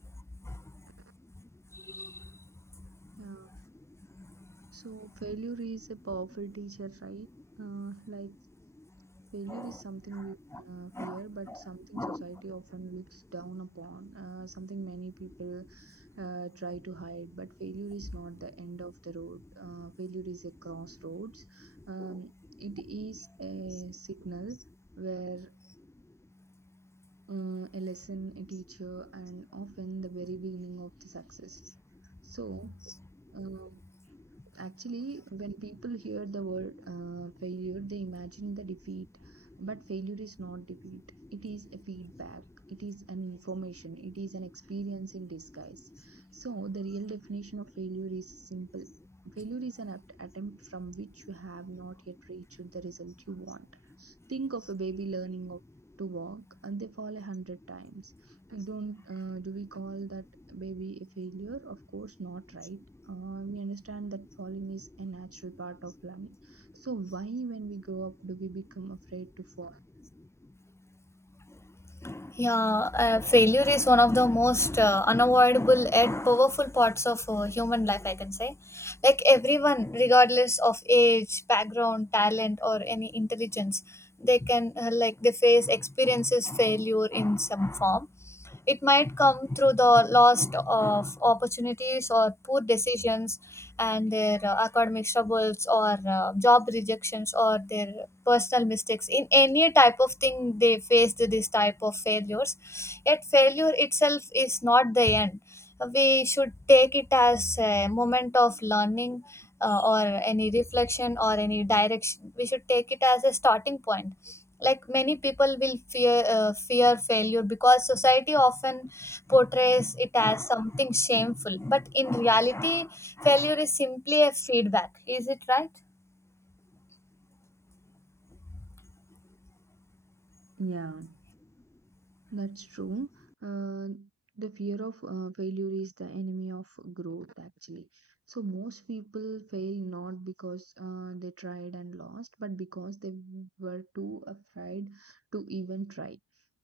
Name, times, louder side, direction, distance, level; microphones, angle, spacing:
voice 1, 1.7-2.2 9.5-9.7 10.9-11.2 12.0-12.2 72.0-83.8 84.2-88.4 88.7-125.7, left 1 dB, 5° left, 0.4 m, -24 dB
voice 2, 3.2-3.6 4.7-7.3 7.6-8.4 9.3-22.3 22.6-24.6 25.0-25.5 27.3-31.7 32.2-32.7 33.3-33.8 34.5-41.0 41.3-48.9 49.3-55.6 56.0-69.8 109.8-109.9 130.6-131.2 132.3-134.1 134.4-146.5, right 4 dB, 35° right, 4.1 m, -39 dB
wide cardioid pair, 120°, 42 cm